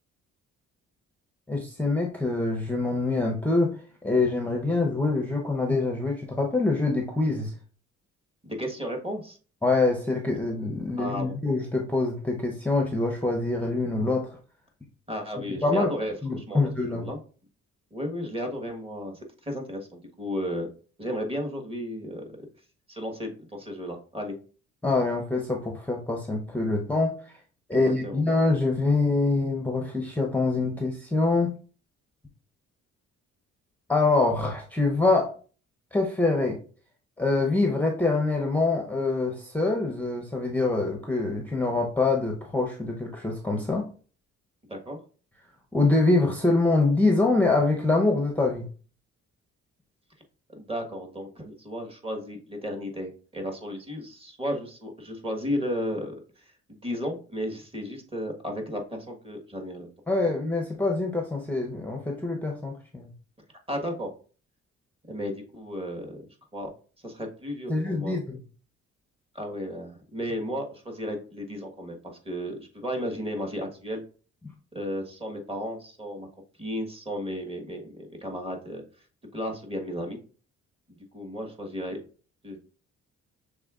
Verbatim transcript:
Et tu sais, mec, euh, je m'ennuie un peu et j'aimerais bien jouer le jeu qu'on a déjà joué. Tu te rappelles le jeu des quiz? Des questions-réponses? Ouais, c'est le, que- le jeu Ah, où je te pose des questions et tu dois choisir l'une ou l'autre. ah C'est oui, je pas l'ai mal adoré, franchement, comme ce jeu là. jeu-là. Oui, oui, je l'ai adoré, moi. C'était très intéressant. Du coup, euh, j'aimerais bien aujourd'hui euh, se lancer dans ce jeu-là. Allez, Ah, et on fait ça pour faire passer un peu le temps. Et exactement. bien, je vais me réfléchir dans une question. Alors, tu vas préférer euh, vivre éternellement euh, seul, euh, ça veut dire euh, que tu n'auras pas de proches ou de quelque chose comme ça, D'accord. ou de vivre seulement dix ans mais avec l'amour de ta vie. D'accord. Donc, soit je choisis l'éternité et la solitude, soit je, so- je choisis le disons, mais c'est juste euh, avec la personne que j'admire le temps. Ouais, mais c'est pas une personne, c'est en fait toutes les personnes que tu aimes. Ah, d'accord. Mais du coup, euh, je crois que ça serait plus dur C'est pour juste moi. dix ans. Ah ouais, euh, mais moi, je choisirais les dix ans quand même, parce que je peux pas imaginer ma vie actuelle euh, sans mes parents, sans ma copine, sans mes, mes, mes, mes- mes camarades euh, de classe ou bien mes amis. Du coup, moi, je choisirais deux.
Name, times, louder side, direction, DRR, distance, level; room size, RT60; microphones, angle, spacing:
voice 1, 1.5-7.5 9.6-14.4 15.5-15.9 16.2-17.1 24.8-27.4 27.7-31.5 33.9-35.3 35.9-36.6 37.2-43.9 45.7-48.7 60.1-63.1 67.7-68.4, left 3 dB, 5° left, 1 dB, 0.7 m, -25 dB
voice 2, 8.4-9.4 11.0-11.3 15.1-17.2 17.9-20.7 21.0-22.2 22.9-24.3 27.7-28.2 44.7-45.0 50.6-59.9 63.7-64.1 65.1-66.2 66.5-66.7 67.0-68.2 69.3-74.0 74.7-76.3 76.6-78.8 79.3-80.2 80.9-82.0 82.4-82.6, equal, 20° right, 3 dB, 1.3 m, -34 dB
6.2 x 3.5 x 2.4 m, 0.39 s
cardioid pair, 90°, 30 cm